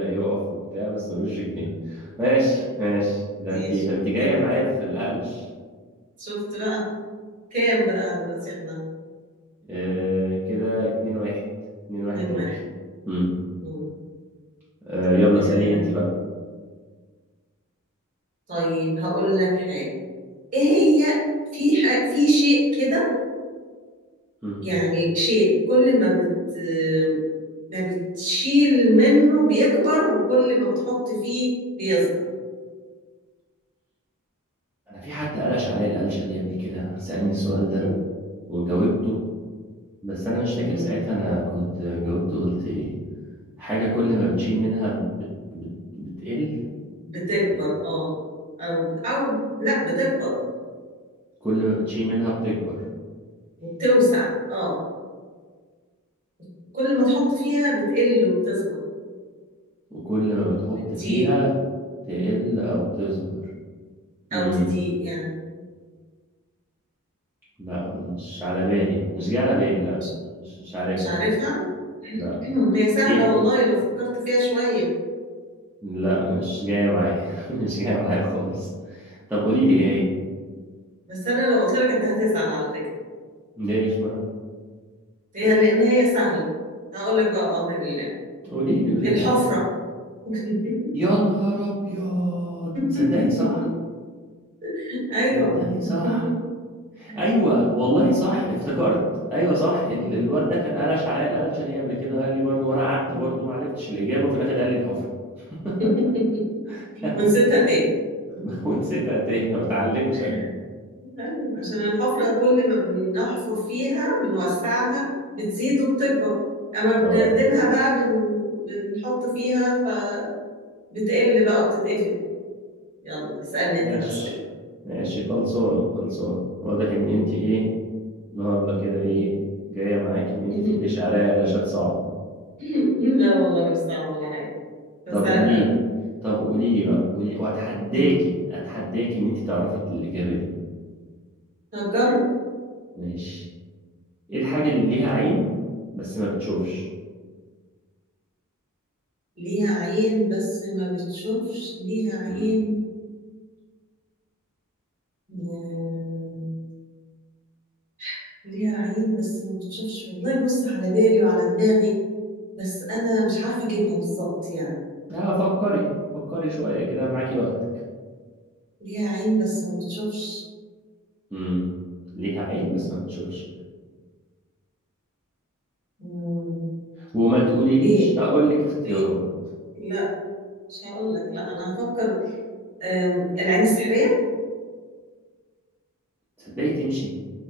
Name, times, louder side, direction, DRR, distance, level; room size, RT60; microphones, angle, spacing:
voice 1, 0.0-5.4 9.7-11.4 11.9-12.5 13.1-13.3 14.9-16.0 24.4-24.6 34.9-37.9 38.5-39.2 40.0-42.9 43.6-46.6 51.4-52.8 59.9-61.5 62.1-63.4 64.3-64.7 67.6-70.0 70.3-71.2 72.2-72.4 73.0-73.2 75.8-80.1 83.6-84.2 88.4-89.4 90.9-92.7 93.0-93.6 95.3-96.2 97.0-99.0 99.3-105.0 105.6-105.8 106.7-107.1 108.4-110.4 117.0-117.3 123.8-124.4 124.8-127.7 128.3-129.3 129.7-132.0 135.1-135.7 136.2-140.5 142.9-143.4 144.3-145.5 145.9-146.9 152.3-152.5 165.1-165.9 166.1-167.5 171.3-171.7 172.1-173.4 177.1-179.2 186.4-187.1, equal, 10° right, -11 dB, 0.6 m, -24 dB
voice 2, 1.0-1.3 3.5-3.8 4.2-4.6 6.2-6.8 7.5-8.8 12.1-12.6 13.6-13.9 15.3-15.8 18.5-19.9 20.5-21.2 21.5-23.1 24.6-26.3 26.5-27.2 27.7-32.1 37.8-37.9 40.6-40.9 47.1-48.1 48.6-50.3 53.8-54.8 56.7-58.8 60.7-61.3 62.1-62.4 64.3-65.4 70.0-70.1 70.9-71.6 72.0-74.9 81.1-82.9 85.3-86.4 86.9-88.1 89.0-89.6 90.2-90.9 92.7-93.5 94.6-95.6 96.0-96.3 97.1-97.2 100.0-100.3 103.0-103.2 105.8-106.6 107.0-107.9 108.3-108.4 110.1-110.4 111.0-115.0 115.3-116.3 116.7-120.3 120.9-122.2 123.0-124.3 127.0-127.4 129.1-129.2 130.5-130.9 132.6-134.5 135.0-135.7 137.9-138.2 141.7-142.2 149.4-152.8 155.3-156.4 158.0-158.2 158.4-161.9 162.5-164.8 168.8-170.4 176.0-176.7 177.8-178.1 178.8-179.1 179.7-180.1 180.7-182.2 182.8-184.1, equal, 35° right, -7 dB, 1.4 m, -22 dB
4.3 x 2.3 x 2.4 m, 1.5 s
head